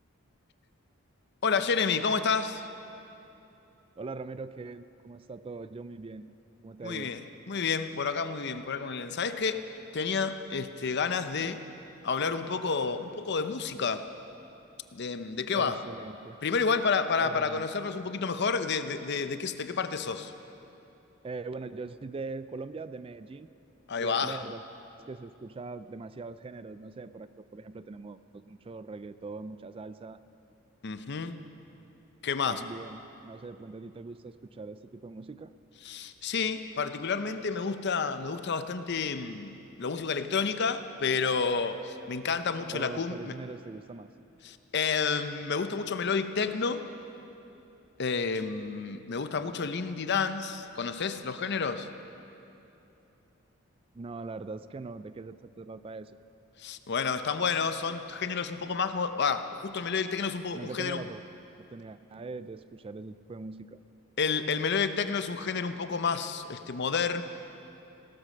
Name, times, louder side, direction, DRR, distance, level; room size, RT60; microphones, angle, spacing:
voice 1, 1.4-2.7 6.8-7.2 7.5-9.6 9.9-11.6 12.0-14.1 14.9-15.8 16.4-20.3 23.9-24.4 30.8-31.3 32.2-32.6 35.8-43.3 44.4-46.8 48.0-51.9 56.6-61.1 64.2-67.2, left 5 dB, 55° left, 10 dB, 0.7 m, -30 dB
voice 2, 4.0-6.3 6.6-7.1 15.5-16.4 17.2-17.7 21.2-23.5 24.0-24.6 25.0-30.2 32.5-35.5 42.7-44.1 53.9-56.2 60.5-61.2 61.6-63.8, right 3 dB, 25° right, 13 dB, 0.3 m, -41 dB
17.0 x 13.0 x 6.6 m, 2.9 s
head